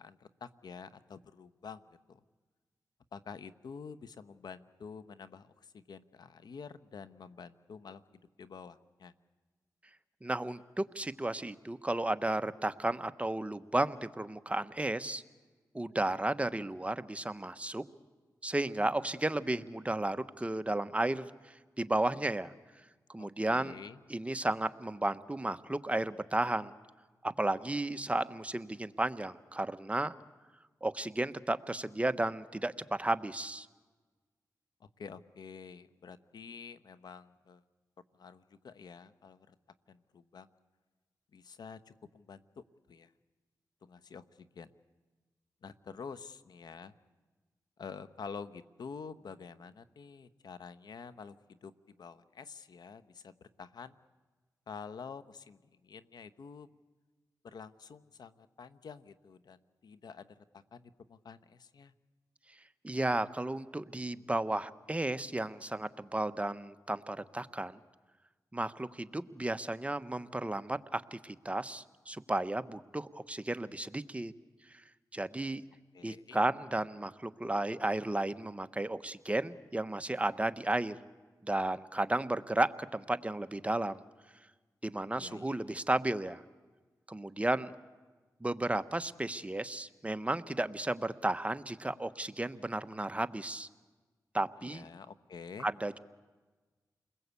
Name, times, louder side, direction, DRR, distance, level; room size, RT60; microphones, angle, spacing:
voice 1, 0.0-1.8 2.1-2.2 3.1-8.0 8.4-9.1 23.2-24.0 34.8-37.6 38.1-39.5 39.9-40.5 41.3-42.6 42.9-43.1 43.8-44.7 45.6-46.9 47.8-54.0 54.7-56.7 57.4-61.9 75.9-76.4 85.1-85.8 94.6-95.7, left 5 dB, 80° left, 13 dB, 1.0 m, -48 dB
voice 2, 10.2-15.2 15.7-17.8 18.4-22.5 23.1-23.8 24.1-26.7 27.2-30.1 30.8-33.7 62.8-67.8 68.5-74.3 75.1-75.6 76.0-81.0 81.4-84.0 84.8-86.4 87.1-87.7 88.4-93.7 94.3-94.9 95.6-96.0, right 2 dB, 20° right, 11 dB, 1.2 m, -33 dB
29.0 x 21.5 x 8.4 m, 1.3 s
cardioid pair, 55°, 7 cm